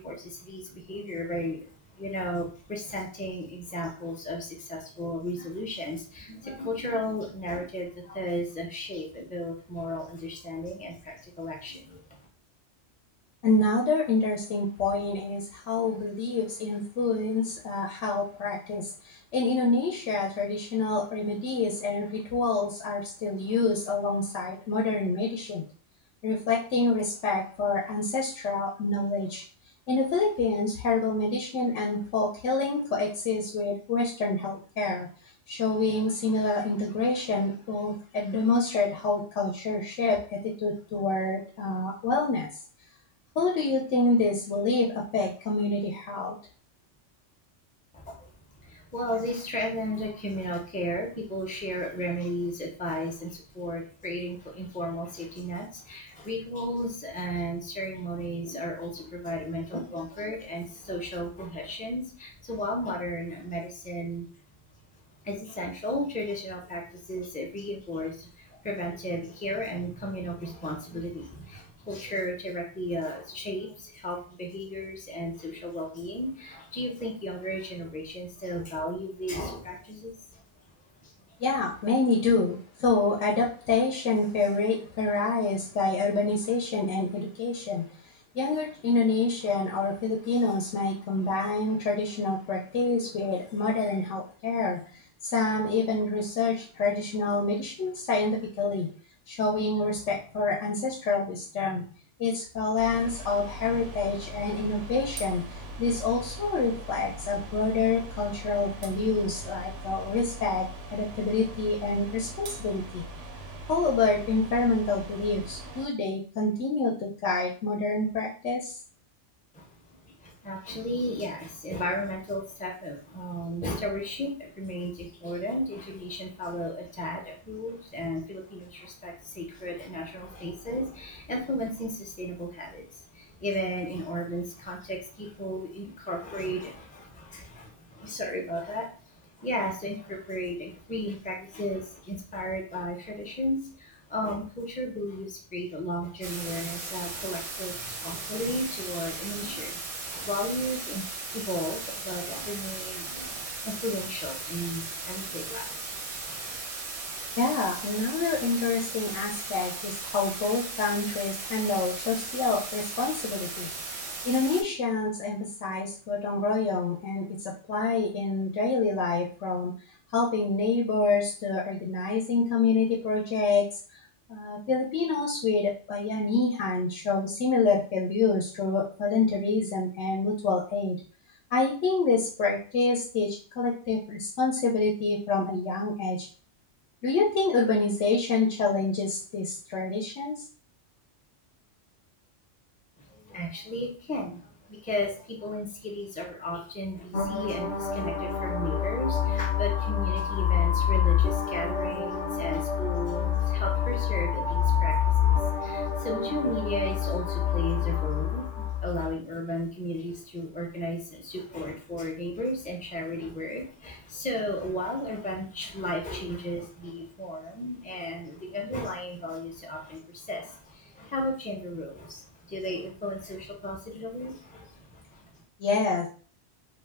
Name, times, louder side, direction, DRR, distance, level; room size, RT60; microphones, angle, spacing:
voice 1, 0.0-12.0 47.9-48.3 48.6-64.3 65.2-80.4 81.0-81.1 119.5-119.8 120.0-155.8 156.1-156.5 193.0-225.4, equal, 15° left, 0 dB, 0.3 m, -34 dB
voice 2, 13.4-25.6 26.2-29.4 29.9-35.1 35.5-42.5 43.4-46.3 81.4-98.9 99.3-101.8 102.2-113.0 113.7-118.8 157.4-164.0 164.2-169.7 170.1-174.0 174.3-181.0 181.5-186.3 187.0-190.4 225.6-226.1, left 3 dB, 85° left, -2 dB, 1.0 m, -27 dB
sound 1, 102.8-115.9, right 1 dB, 80° right, 0.9 m, -41 dB
sound 2, 146.2-164.6, right 3 dB, 45° right, 0.5 m, -37 dB
sound 3, 197.1-209.1, left 9 dB, 60° left, 0.6 m, -27 dB
2.7 x 2.1 x 3.3 m, 0.39 s
omnidirectional pair, 1.2 m